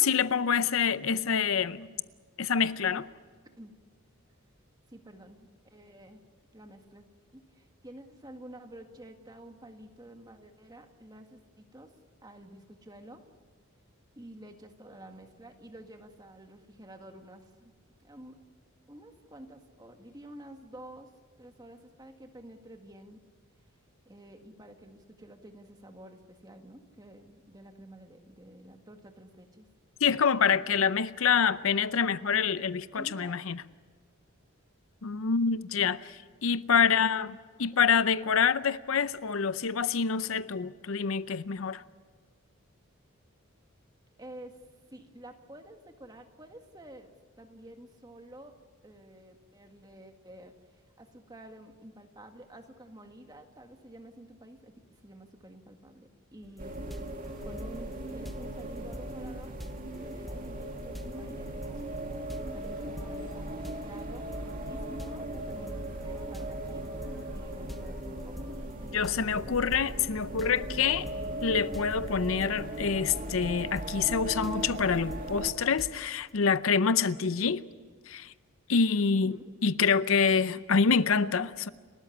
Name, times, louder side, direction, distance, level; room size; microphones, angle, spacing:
voice 1, 0.0-1.9 2.4-3.0 30.0-33.6 35.0-37.3 37.6-41.8 68.9-71.1 71.4-77.6 78.1-78.3 78.7-79.4 79.6-81.7, left 6 dB, 70° left, 0.6 m, -26 dB
voice 2, 4.9-6.2 6.5-7.1 7.3-11.9 12.2-13.2 14.1-17.7 18.0-18.4 18.9-21.1 21.4-23.2 24.1-29.7 32.9-33.4 36.7-37.0 38.2-38.7 44.2-44.6 44.9-48.6 48.8-59.6 60.0-62.3 62.5-66.8 67.3-68.5 68.8-69.6 79.2-79.5, right 1 dB, 20° right, 1.9 m, -50 dB
sound 1, 56.4-76.3, equal, ahead, 0.8 m, -48 dB
sound 2, 56.6-75.5, right 1 dB, 40° right, 2.6 m, -38 dB
29.5 x 13.5 x 9.7 m
head